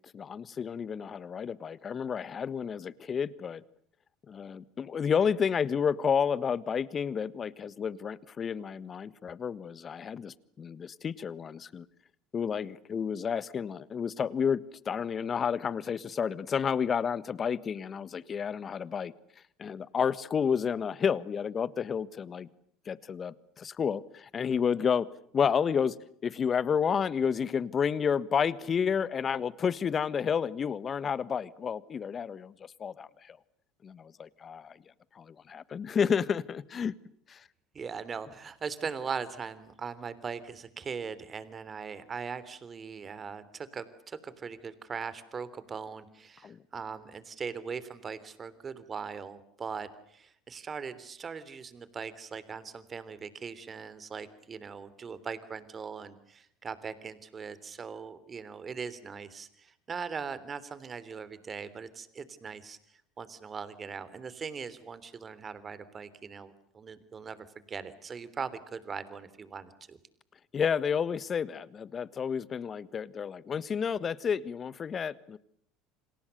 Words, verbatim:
to honestly don't even know how to ride a bike. I remember I had one as a kid, but, uh, the o the only thing I do recall about biking that, like, has lived rent-free in my mind forever was I had this mm, this teacher once who who, like, who was asking, like who was ta we were I don't even know how the conversation started, but somehow we got onto biking, and I was like, "Yeah, I don't know how to bike." And our school was in a hill. You had to go up the hill to, like, get to the to school, and he would go, "Well," he goes, "if you ever want," he goes, "you can bring your bike here, and I will push you down the hill, and you will learn how to bike. Well, either that or you'll just fall down the hill." And then I was like, "Ah, yeah, that probably won't happen." Yeah, no. I spent a lot of time on my bike as a kid, and then I I actually uh, took a took a pretty good crash, broke a bone, um, and stayed away from bikes for a good while. But I started started using the bikes like on some family vacations, like you know, do a bike rental, and got back into it. So you know, it is nice. Not uh not something I do every day, but it's it's nice once in a while to get out. And the thing is, once you learn how to ride a bike, you know, you'll ne- you'll never forget it. So you probably could ride one if you wanted to. Yeah, they always say that. That that's always been like they're they're like, "Once you know, that's it, you won't forget."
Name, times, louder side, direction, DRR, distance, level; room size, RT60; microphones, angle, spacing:
voice 1, 0.1-3.6 4.3-11.8 12.3-19.1 19.6-22.5 22.8-25.1 25.3-25.9 26.2-33.4 33.8-34.8 35.1-36.9 37.3-37.4 46.4-46.6 70.5-75.4, left 7 dB, 35° left, 18 dB, 1.5 m, -30 dB
voice 2, 37.7-62.8 63.2-70.0, right 6 dB, 30° right, 15 dB, 3.3 m, -40 dB
29.5 x 27.0 x 6.8 m, 0.70 s
hypercardioid pair, 70°, 0 cm